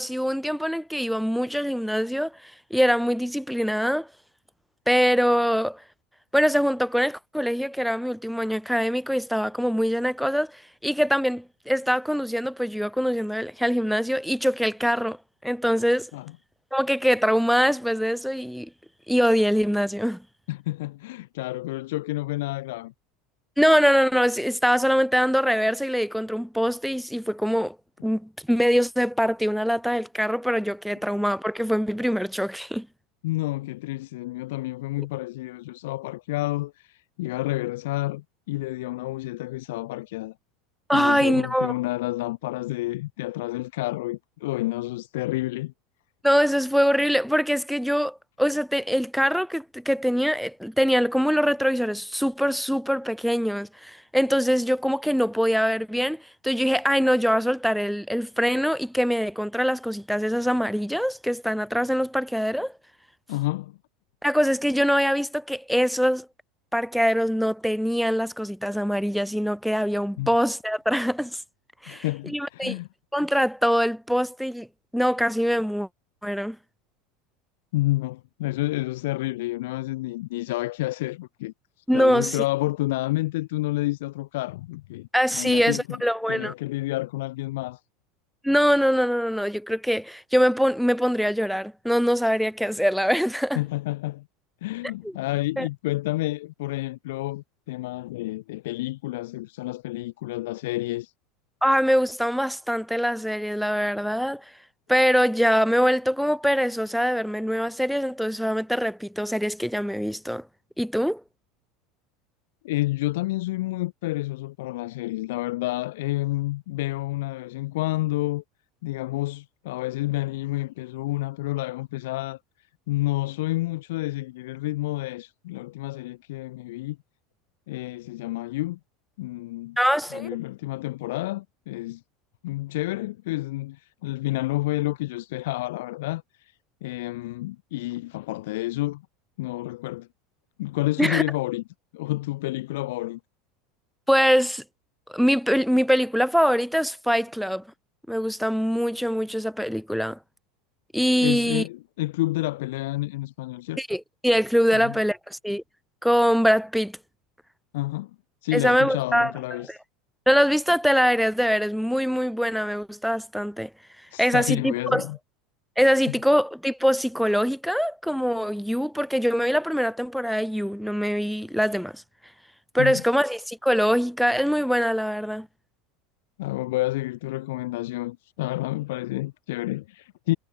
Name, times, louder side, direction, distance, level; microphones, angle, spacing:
voice 1, 0.0-4.1 4.9-5.8 6.3-15.2 15.4-16.1 16.7-18.7 19.1-20.2 23.6-27.8 28.0-32.9 40.9-41.7 46.2-62.7 64.2-66.3 66.7-71.4 71.8-72.8 73.1-74.7 74.9-75.9 76.2-76.6 81.9-82.4 85.1-86.5 88.4-93.6 95.0-95.1 95.6-95.7 101.6-104.4 104.9-110.4 110.8-111.2 129.8-130.3 141.0-141.2 144.1-144.6 145.1-147.6 148.1-150.2 150.9-151.6 153.8-155.6 156.0-156.9 158.5-159.3 159.7-159.8 160.3-163.7 164.2-165.1 165.8-172.0 172.7-175.5, equal, ahead, 0.5 m, -23 dB
voice 2, 20.5-22.9 33.2-40.3 40.9-45.7 63.3-63.8 70.2-70.3 71.8-72.9 77.7-81.5 81.9-85.1 85.3-86.0 86.3-87.8 93.5-94.2 94.6-101.1 112.6-118.4 118.8-122.4 122.9-127.0 127.7-128.8 129.2-129.8 130.1-132.0 132.4-136.5 136.8-139.0 139.4-140.1 140.6-141.6 141.9-143.2 151.2-153.8 154.7-155.0 157.7-158.1 158.4-159.7 164.1-165.2 166.1-166.2 172.8-173.0 176.4-180.4, left 18 dB, 80° left, 1.2 m, -29 dB
supercardioid pair, 155°, 0 cm